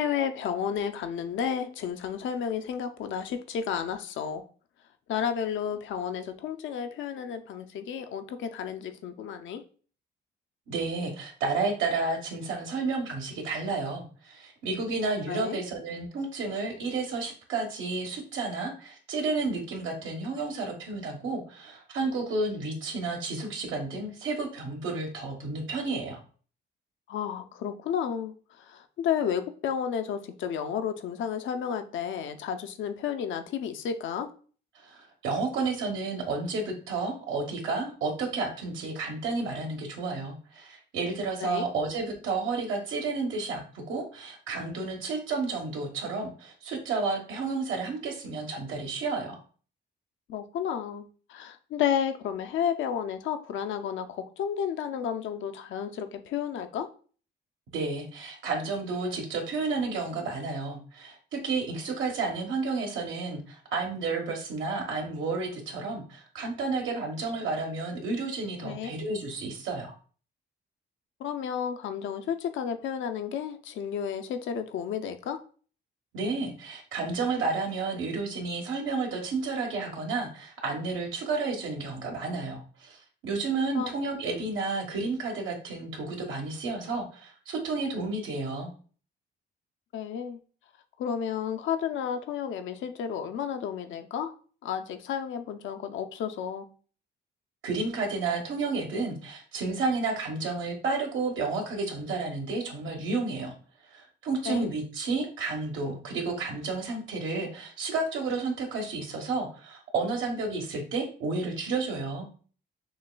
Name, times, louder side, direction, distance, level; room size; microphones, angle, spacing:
voice 1, 0.0-4.4 5.1-9.6 15.3-15.6 27.1-34.3 41.4-41.7 50.3-56.9 68.6-68.9 71.2-75.4 83.7-83.9 89.9-90.4 91.0-94.3 94.6-96.7 104.5-104.7, left 8 dB, 75° left, 0.6 m, -32 dB
voice 2, 10.7-26.2 34.8-49.4 57.7-69.9 76.1-83.0 83.2-88.7 97.6-103.5 103.9-112.3, right 3 dB, 80° right, 1.2 m, -31 dB
6.3 x 2.4 x 2.2 m
cardioid pair, 90°, 20 cm